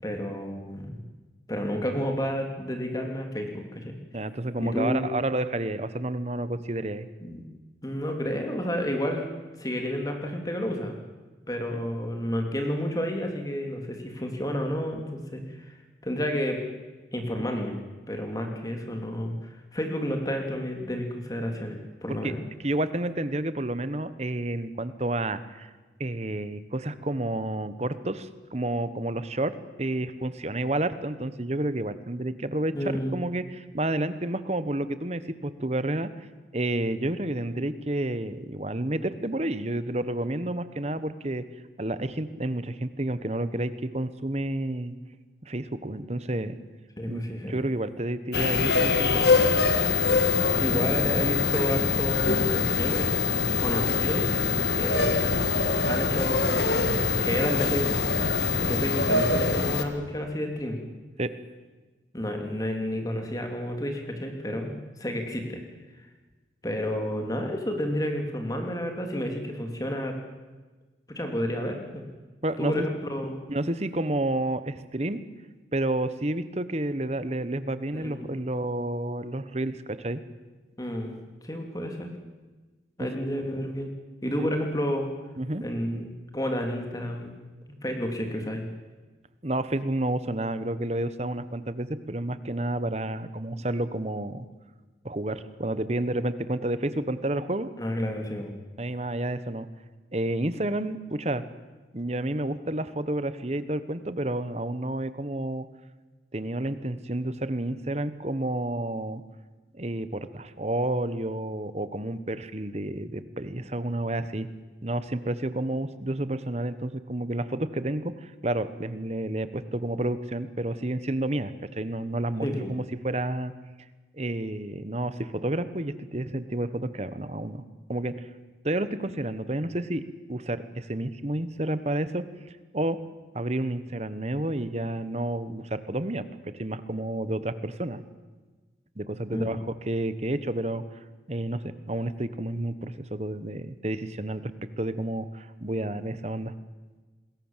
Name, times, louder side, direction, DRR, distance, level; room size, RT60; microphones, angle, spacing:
voice 1, 0.0-1.0 1.5-4.0 4.6-5.1 7.2-7.5 7.8-9.2 9.6-11.0 11.5-15.7 16.0-16.6 17.1-17.8 18.1-22.4 32.7-33.2 47.0-47.6 50.5-53.1 53.6-54.3 54.7-55.3 55.8-57.0 57.2-58.2 58.6-60.8 62.1-65.6 66.6-70.1 71.1-72.0 72.6-73.4 77.9-78.4 80.8-81.1 81.4-82.1 83.0-83.9 84.2-85.1 85.6-87.4 87.8-88.7 97.8-98.5 122.4-122.7 139.3-139.5, equal, 20° left, 3 dB, 3.0 m, -30 dB
voice 2, 4.1-7.1 11.7-11.8 22.2-22.3 22.6-25.7 26.0-29.5 29.8-36.1 36.5-41.4 41.8-44.9 45.4-46.5 47.1-47.2 47.5-49.3 61.2-61.3 72.4-72.9 73.5-75.2 75.7-80.2 83.0-83.1 84.2-84.5 85.4-85.7 89.4-94.5 95.0-97.7 98.8-99.7 100.1-101.4 101.9-105.7 106.3-109.2 109.7-114.5 114.8-123.5 124.1-127.6 127.9-128.3 128.6-130.0 130.3-132.2 132.7-133.0 133.3-138.0 139.0-141.0 141.3-146.5, right 1 dB, 35° right, 13 dB, 1.2 m, -30 dB
sound 1, 48.3-59.8, left 4 dB, 60° left, 1.9 m, -24 dB
27.5 x 21.0 x 7.5 m, 1.3 s
head